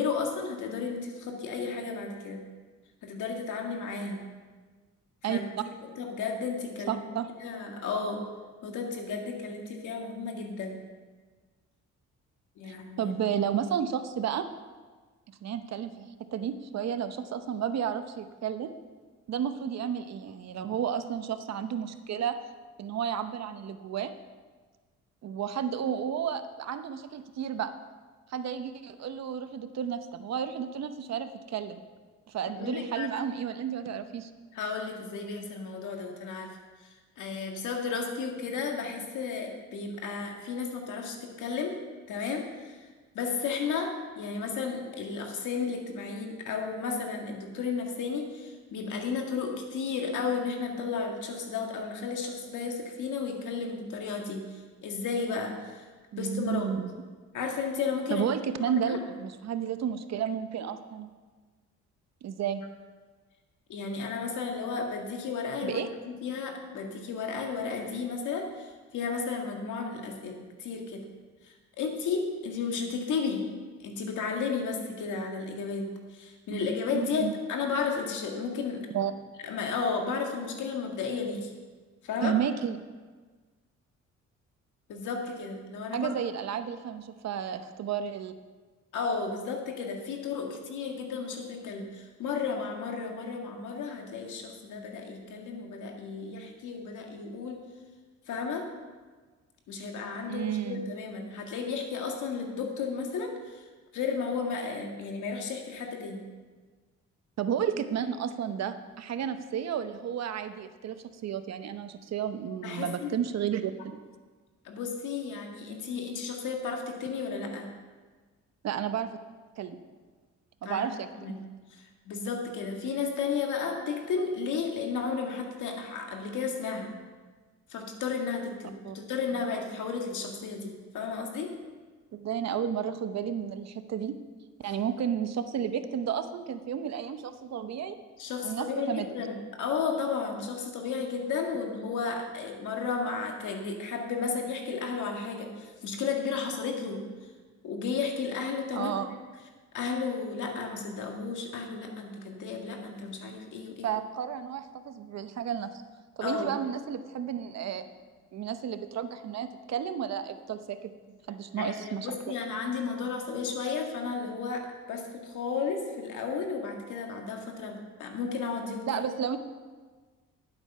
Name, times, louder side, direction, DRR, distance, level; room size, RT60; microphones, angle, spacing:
voice 1, 0.0-2.4 3.0-4.2 5.3-5.5 5.8-7.0 7.4-8.2 8.6-10.8 12.6-13.1 32.6-33.1 34.5-41.8 42.1-42.9 43.1-55.9 56.2-56.7 57.3-58.3 58.6-59.0 63.7-71.0 71.4-73.5 73.8-78.8 79.4-81.5 82.0-82.3 84.9-86.1 88.9-97.6 98.3-98.7 99.7-103.6 103.9-106.2 112.6-113.2 114.6-117.7 120.6-120.9 121.1-121.4 121.7-126.9 127.7-131.5 138.2-147.0 147.6-148.9 149.7-154.0 156.2-156.5 161.6-169.0, left 5 dB, 80° left, 2 dB, 1.9 m, -33 dB
voice 2, 6.9-7.3 12.6-14.4 15.4-18.7 19.3-22.4 22.8-24.1 25.2-27.7 28.3-31.8 32.3-34.3 56.1-56.9 58.1-61.1 62.2-62.6 65.6-65.9 76.5-77.3 78.9-79.1 82.2-82.8 85.9-88.3 100.3-100.9 107.4-111.0 111.2-114.0 118.6-119.1 119.6-119.8 120.6-121.3 128.8-129.0 132.1-134.1 134.6-138.0 138.4-139.1 148.7-149.2 153.8-155.8 156.2-157.8 158.3-162.1 168.9-169.4, right 8 dB, 60° right, 10 dB, 0.8 m, -32 dB
11.5 x 7.9 x 5.5 m, 1.4 s
cardioid pair, 90°, 30 cm